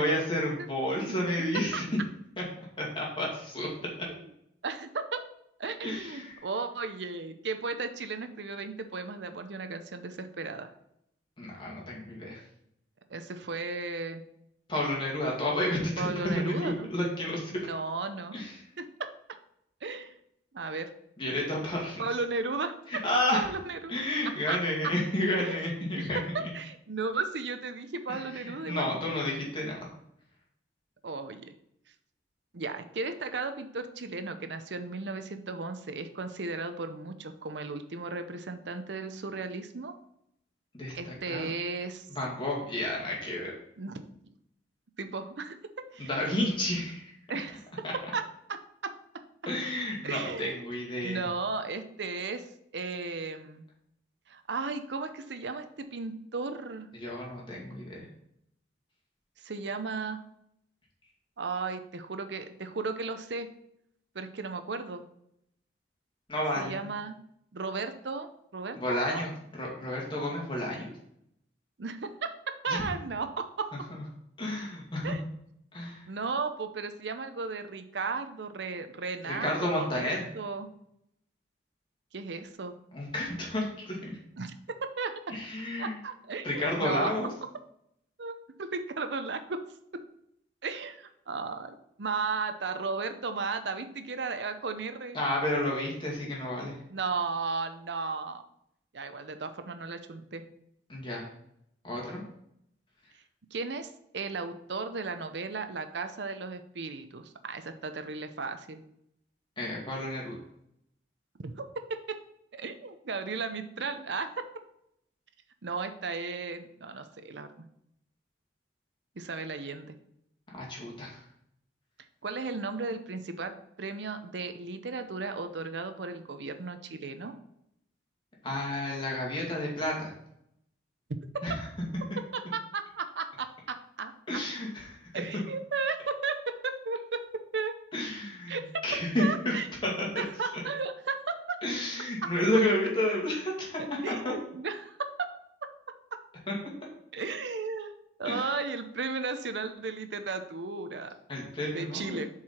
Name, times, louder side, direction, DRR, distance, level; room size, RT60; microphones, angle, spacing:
voice 1, 0.0-1.8 2.4-2.5 2.8-3.9 5.8-6.4 11.4-12.4 14.7-17.5 18.3-18.6 21.2-22.0 22.9-23.4 23.9-26.3 28.1-29.8 40.7-41.5 42.1-43.5 46.0-47.1 47.8-47.9 49.5-51.2 56.9-58.0 66.3-66.8 68.7-70.9 72.7-72.8 74.4-75.1 75.7-76.1 79.2-80.3 82.9-84.1 85.3-86.0 86.4-87.3 95.1-96.8 100.9-101.3 101.8-102.2 109.6-110.3 120.5-121.2 128.4-130.1 131.4-131.5 134.3-135.0 137.9-139.5 139.8-140.1 141.6-144.2 146.5-146.6 148.2-148.5 151.3-152.2, left 1 dB, 30° left, -3 dB, 2.2 m, -31 dB
voice 2, 4.6-5.2 5.6-10.7 13.1-14.2 16.0-16.9 17.5-18.4 18.8-19.1 19.8-20.1 20.5-20.9 22.0-22.7 23.3-23.9 24.5-24.6 24.8-24.9 25.4-25.6 26.0-26.1 26.3-28.9 31.0-31.5 32.5-39.9 40.9-42.1 43.8-44.1 45.0-45.6 45.9-46.1 47.3-47.7 48.1-48.2 48.5-48.9 50.0-50.6 51.0-52.5 52.7-53.6 54.3-56.9 59.4-60.2 61.4-63.5 64.1-65.0 66.6-67.2 67.5-69.3 71.8-72.1 72.6-73.7 75.0-75.2 76.1-80.7 82.1-82.7 84.3-85.1 85.8-87.1 87.4-87.5 88.2-89.6 90.6-95.2 96.9-98.4 98.9-100.5 103.5-108.8 111.4-111.5 112.5-114.4 115.6-117.6 119.2-120.0 122.2-127.4 131.3-131.4 132.5-134.1 135.1-137.2 137.5-137.7 138.5-138.8 139.2-139.7 140.2-141.6 142.2-142.3 143.8-145.3 146.1-146.2 147.1-147.9 148.2-151.1 151.7-152.3, right 4 dB, 75° right, 8 dB, 0.7 m, -35 dB
7.4 x 4.9 x 4.4 m, 0.74 s
head